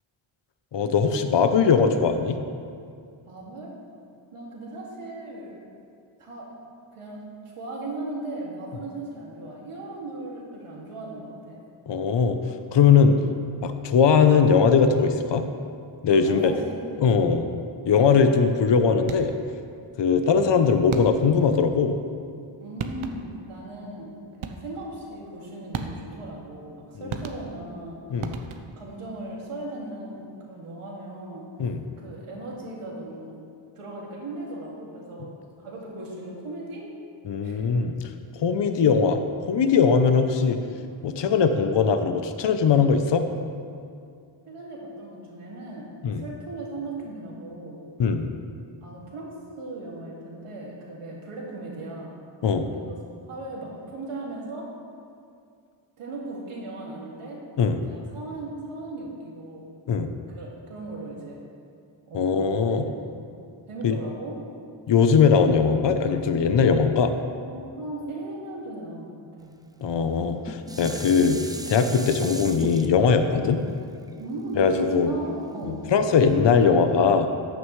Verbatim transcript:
어, 너 혹시 마블 영화 좋아하니? 마블? 난 근데 사실 다 그냥 좋아하긴 하는데 마블은 사실 안 좋아. 히어로물을 안 좋아하는 것 같아. 어, 그러면은 막 좋아하는 영화들 같은 거 있을까? 내 요즘에 영화들? 어 영화를 좀 보려고 하는데 그 다른 사람들은 뭐 보나 궁금하더라고. 음, 나는 그냥 생각 없이 볼 수 있는 게 되게 좋더라고. 막 음, 슬프거나 음, 감정을 써야 되는 그런 영화면 음, 그 에너지가 너무 들어가니까 힘들더라고. 그래서 가볍게 볼 수 있는 코미디? 음. 코미디 영화. 코미디 영화면 혹시 뭐 최근에 본 거나 그리고 추천해 줄 만한 거 있어? 최근에 봤던 것 중에는 음, 슬픔의 삼각형이라고 음, 아마 프랑스 영화일 텐데 그게 블랙 코미디야. 어, 그래서 사회 막 풍자하면서 대놓고 웃긴 영화는 아닌데 음, 그냥 상황 상황이 웃기고 음, 그, 그런 걸로 이제 어 어, 되게 그 재밌더라고. 요즘에 나온 영화인가? 아니면 좀 옛날 영화인가? 한 일, 이 년 전에 나온 것 같아. 어, 내가 그 대학교 때 전공이 영화였거든. 음, 그래가지고 그렇구나. 어, 어. 프랑스 옛날 영화가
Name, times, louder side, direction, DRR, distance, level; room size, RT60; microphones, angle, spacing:
voice 1, 0.7-2.4 11.9-12.4 12.7-13.2 13.6-15.4 16.0-16.5 17.0-17.5 17.9-19.3 20.0-22.0 28.1-28.4 31.6-31.8 37.2-38.1 38.3-39.2 39.5-40.6 41.0-43.3 46.0-46.2 48.0-48.3 52.4-52.7 57.6-57.8 59.9-60.1 62.1-62.8 63.8-63.9 64.9-67.1 69.8-71.4 71.7-73.6 74.6-75.1 75.6-77.3, left 6 dB, 60° left, 7 dB, 0.8 m, -20 dB
voice 2, 3.2-3.7 4.3-5.6 6.2-6.5 6.9-11.6 16.2-17.4 22.6-28.4 28.8-31.5 32.0-33.3 33.8-35.3 35.6-36.9 37.4-37.7 44.5-47.8 48.8-52.1 52.7-53.0 53.3-54.7 56.0-57.4 57.8-59.7 60.3-61.4 62.1-62.3 62.7-63.2 63.7-64.4 67.4-69.6 73.3-73.5 74.2-75.8, right 2 dB, 85° right, -3 dB, 2.4 m, -37 dB
sound 1, 19.0-19.5 20.9-21.4 22.4-22.5 22.8-23.4 24.4-24.9 25.7-26.3 27.1-27.8 28.2-28.9, right 5 dB, 70° right, 0.9 m, -35 dB
Dishes pots and pans, 70.1-75.4 75.9-76.0, right 1 dB, 10° right, 0.4 m, -38 dB
14.5 x 9.7 x 3.2 m, 2.3 s
cardioid pair, 75°, 50 cm